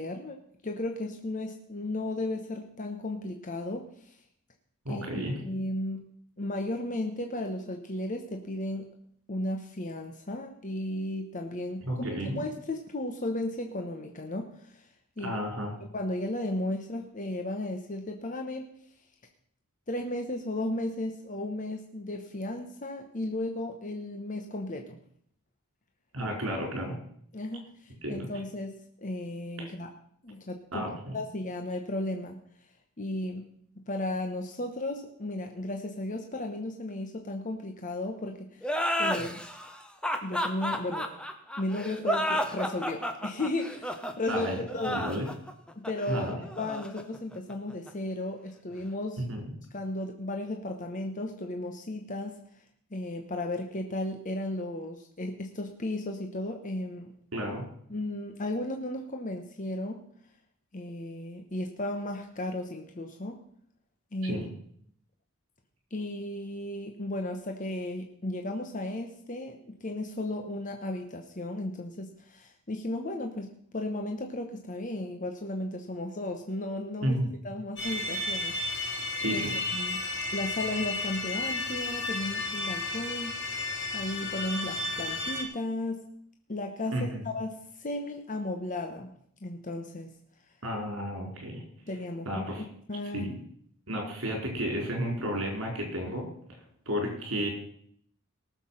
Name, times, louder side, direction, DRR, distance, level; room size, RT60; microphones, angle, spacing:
voice 1, 0.0-4.2 4.9-6.1 6.4-8.9 9.3-11.8 12.3-14.9 15.2-15.3 15.8-18.7 19.9-25.0 27.3-28.7 29.0-29.9 30.2-30.8 31.1-32.4 33.0-33.4 33.9-38.7 39.0-39.4 40.2-41.2 41.6-44.5 44.7-45.1 45.8-46.3 46.6-49.2 49.7-52.4 52.9-57.1 57.9-60.0 60.7-63.4 64.1-64.4 65.9-77.2 77.4-79.4 79.7-80.0 80.3-83.4 83.9-86.0 86.5-89.1 89.4-90.1 91.8-93.3, left 1 dB, 35° left, 3 dB, 1.1 m, -35 dB
voice 2, 4.8-5.4 11.8-12.4 15.2-15.7 26.1-27.0 28.0-28.3 29.6-29.7 30.7-31.2 44.3-45.3 46.1-46.4 49.3-49.5 57.3-57.6 64.2-64.5 77.0-77.3 79.2-79.5 86.9-87.2 90.6-91.6 92.2-92.6 93.1-93.4 93.9-96.3 96.9-97.5, equal, 65° right, 2 dB, 4.5 m, -32 dB
sound 1, 38.6-47.9, equal, 5° left, 1.1 m, -32 dB
High string intense suspense, 77.8-85.4, left 2 dB, 55° left, 2.6 m, -33 dB
18.5 x 7.1 x 5.8 m, 0.65 s
head